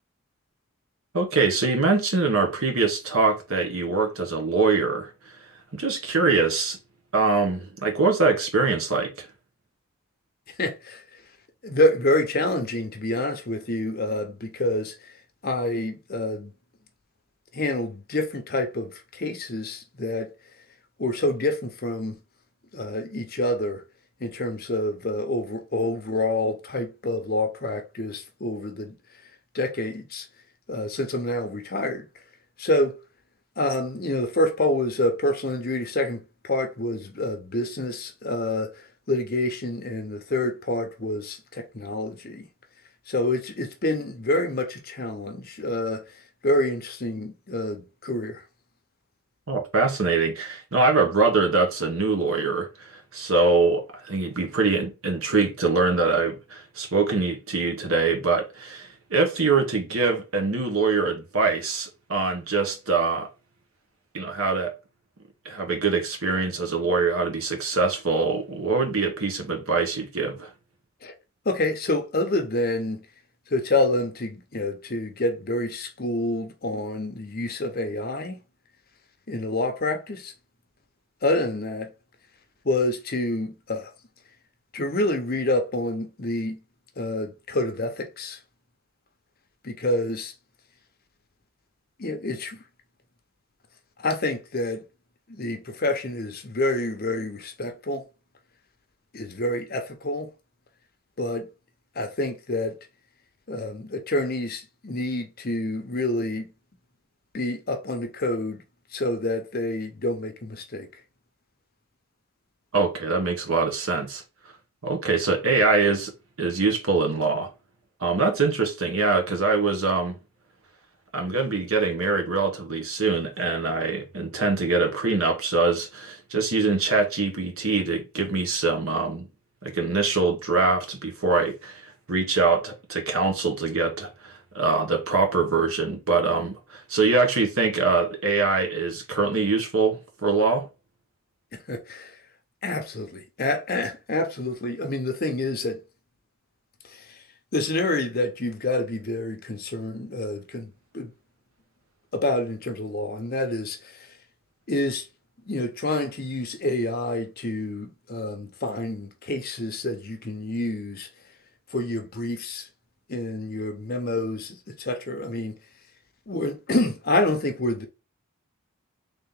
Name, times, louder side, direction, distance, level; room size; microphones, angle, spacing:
voice 1, 1.1-5.4 5.7-6.8 7.1-9.3 49.5-63.3 64.1-64.7 65.4-70.5 112.7-114.2 114.8-116.1 116.4-117.5 118.0-120.2 121.1-129.3 129.6-140.7, right 4 dB, 80° right, 1.1 m, -23 dB
voice 2, 10.6-11.0 11.6-15.1 15.4-16.5 17.5-20.3 21.0-22.2 22.7-23.8 24.2-28.9 29.5-30.3 30.7-32.1 32.6-32.9 33.6-42.4 43.1-46.0 46.4-48.4 71.0-71.1 71.4-73.1 73.5-78.4 79.3-80.3 81.2-81.9 82.6-83.9 84.7-86.6 87.0-88.4 89.6-90.3 92.0-92.6 94.0-94.8 95.3-98.0 99.1-100.3 101.2-101.5 102.0-102.8 103.5-106.5 107.3-108.6 108.9-110.9 141.5-142.2 142.6-145.8 146.9-147.2 147.5-151.1 152.1-154.1 154.7-155.0 155.5-161.1 161.7-162.7 163.1-165.6 166.3-167.9, left 1 dB, 45° left, 0.8 m, -27 dB
3.7 x 2.9 x 3.6 m
head